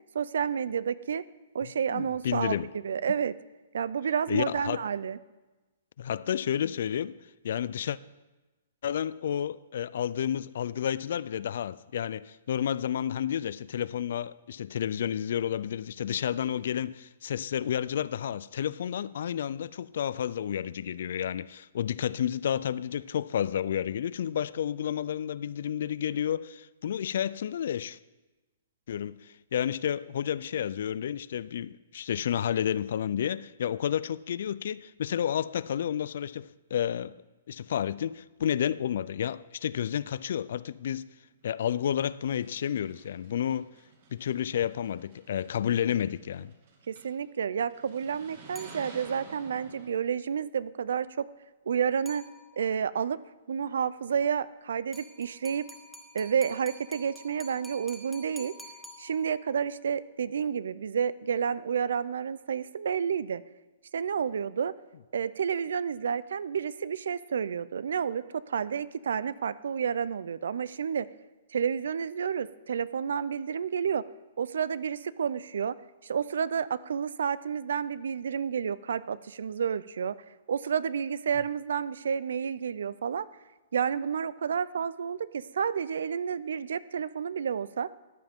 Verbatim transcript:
Sosyal medyadaki o şey anonsu aldı Bildirim. gibi. Evet. Ya bu biraz E ya modern hat, hali. hatta şöyle söyleyeyim. Yani dışarıdan o e, aldığımız algılayıcılar bile daha az. Yani normal zamanda hani diyoruz ya işte telefonla işte televizyon izliyor olabiliriz. İşte dışarıdan o gelen sesler, uyarıcılar daha az. Telefondan aynı anda çok daha fazla uyarıcı geliyor. Yani o dikkatimizi dağıtabilecek çok fazla uyarı geliyor. Çünkü başka uygulamalarında bildirimleri geliyor. Bunu iş hayatında da yaşıyoruz diyorum. Yani işte hoca bir şey yazıyor örneğin işte bir işte şunu halledelim falan diye. Ya o kadar çok geliyor ki mesela o altta kalıyor. Ondan sonra işte e, işte Fahrettin bu neden olmadı? Ya işte gözden kaçıyor. Artık biz e, algı olarak buna yetişemiyoruz yani. Bunu bir türlü şey yapamadık. E, kabullenemedik yani. Kesinlikle. Ya kabullenmekten ziyade zaten bence biyolojimiz de bu kadar çok uyaranı e, alıp bunu hafızaya kaydedip işleyip e, ve harekete geçmeye bence uygun değil. Şimdiye kadar işte dediğin gibi bize gelen uyaranların sayısı belliydi. İşte ne oluyordu? E, televizyon izlerken birisi bir şey söylüyordu. Ne oluyor? Totalde iki tane farklı uyaran oluyordu. Ama şimdi televizyon izliyoruz. Telefondan bildirim geliyor. O sırada birisi konuşuyor. İşte o sırada akıllı saatimizden bir bildirim geliyor. Kalp atışımızı ölçüyor. O sırada bilgisayarımızdan bir şey, mail geliyor falan. Yani bunlar o kadar fazla oldu ki sadece elinde bir cep telefonu bile olsa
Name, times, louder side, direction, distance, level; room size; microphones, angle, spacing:
voice 1, 0.1-1.2 1.5-2.6 2.8-3.3 3.7-5.2 46.9-51.3 51.7-52.2 52.6-53.2 53.5-55.7 56.1-58.5 59.0-63.4 63.9-64.7 65.1-71.1 71.5-74.1 74.4-75.8 76.0-80.2 80.5-83.3 83.7-87.9, right 7 dB, 80° right, 0.4 m, -30 dB
voice 2, 1.9-2.7 4.3-4.8 6.0-7.2 7.4-8.0 8.8-28.0 28.9-37.2 37.5-41.1 41.4-43.7 44.1-46.5, left 9 dB, 60° left, 0.3 m, -31 dB
sound 1, 41.4-41.5 42.1-47.2 47.7-49.9, right 4 dB, 50° right, 2.2 m, -52 dB
sound 2, 48.6-49.3 52.1-52.8 54.9-59.6, left 1 dB, ahead, 1.0 m, -49 dB
14.0 x 9.6 x 3.6 m
hypercardioid pair, 160°, 0 cm